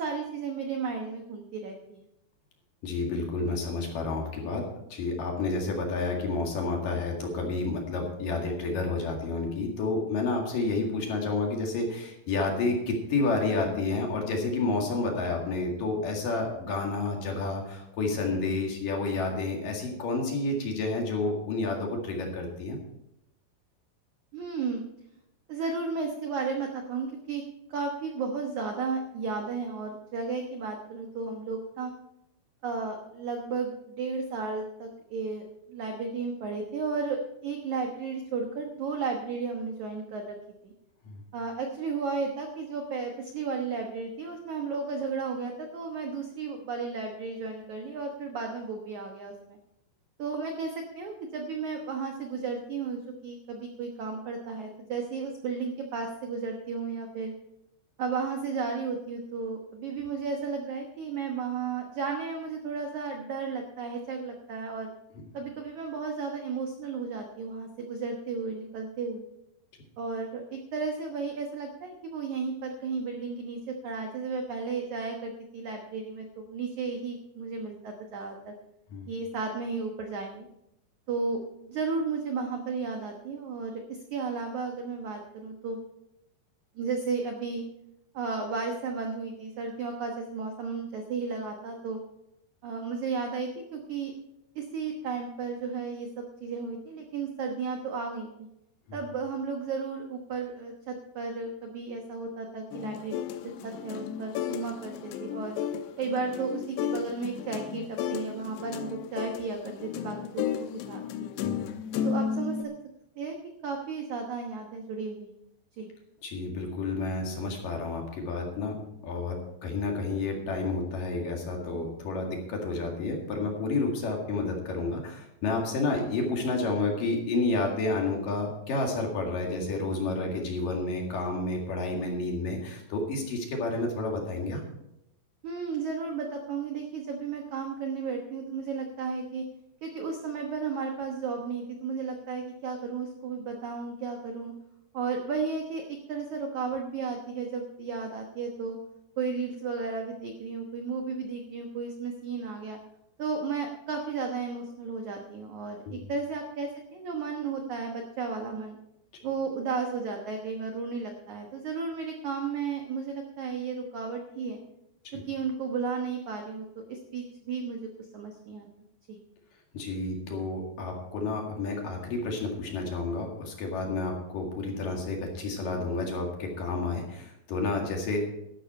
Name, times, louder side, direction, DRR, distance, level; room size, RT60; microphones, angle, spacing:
voice 1, 0.0-2.0 24.3-24.8 25.5-27.4 27.7-31.9 32.6-40.4 40.6-40.7 41.3-49.6 50.2-57.3 58.0-64.9 65.3-69.2 70.0-78.5 79.1-80.5 81.1-85.8 86.8-87.6 88.1-92.0 92.6-94.1 94.6-98.3 98.9-103.2 103.4-105.6 106.0-110.5 110.9-111.3 112.0-112.6 113.2-113.4 113.6-115.3 115.8-115.9 135.4-139.4 139.8-144.5 144.9-145.8 146.1-148.8 149.2-152.8 153.2-158.8 159.2-164.6 165.1-167.9 168.1-168.7 169.1-169.2, right 4 dB, 70° right, 3 dB, 1.8 m, -34 dB
voice 2, 2.8-22.8 41.0-41.2 78.9-79.1 111.4-111.6 116.2-134.6 155.9-156.0 169.7-178.2, left 3 dB, 55° left, 1 dB, 3.3 m, -30 dB
sound 1, 102.7-112.6, left 8 dB, 80° left, 2.9 m, -33 dB
13.0 x 11.5 x 4.3 m, 0.82 s
omnidirectional pair, 5.1 m